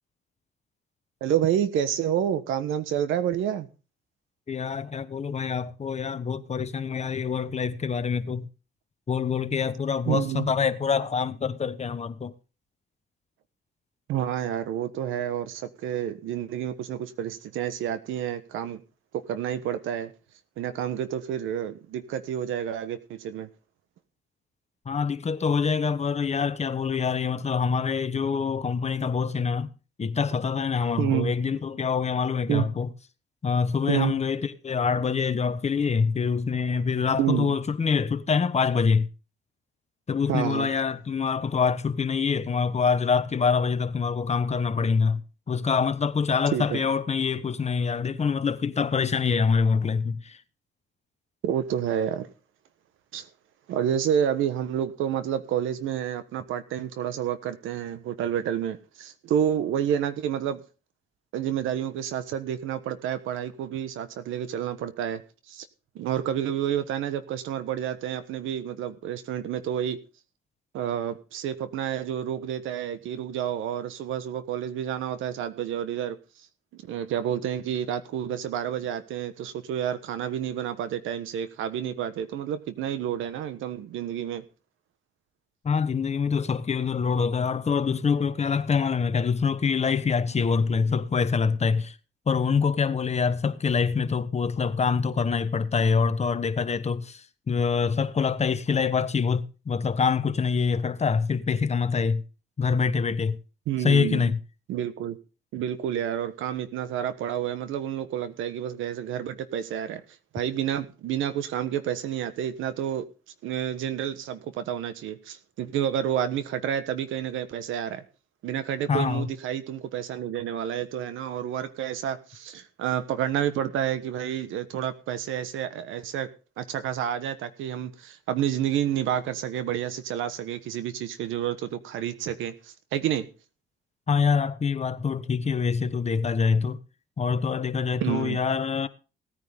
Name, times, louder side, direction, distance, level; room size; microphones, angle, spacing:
voice 1, 1.2-3.7 10.1-10.5 14.1-18.8 19.1-20.1 20.6-23.5 31.0-31.3 32.5-32.7 33.9-34.1 37.2-37.5 40.3-40.7 46.5-46.8 51.4-52.3 53.1-53.3 53.7-60.6 61.3-65.2 65.5-65.7 65.9-70.0 70.7-76.2 76.7-84.4 103.7-104.3 104.7-105.2 105.5-110.0 110.3-113.1 113.4-118.0 118.4-126.3 126.6-133.3 138.0-138.4, right 10 dB, 85° right, 1.3 m, -29 dB
voice 2, 4.5-8.5 9.1-12.3 24.8-29.7 30.0-32.9 33.4-39.1 40.1-45.2 45.5-50.4 85.6-92.0 92.3-102.2 102.6-103.4 103.8-104.4 118.9-119.3 134.1-136.8 137.2-138.9, left 5 dB, 35° left, 1.1 m, -25 dB
17.5 x 9.8 x 3.7 m
cardioid pair, 90°, 20 cm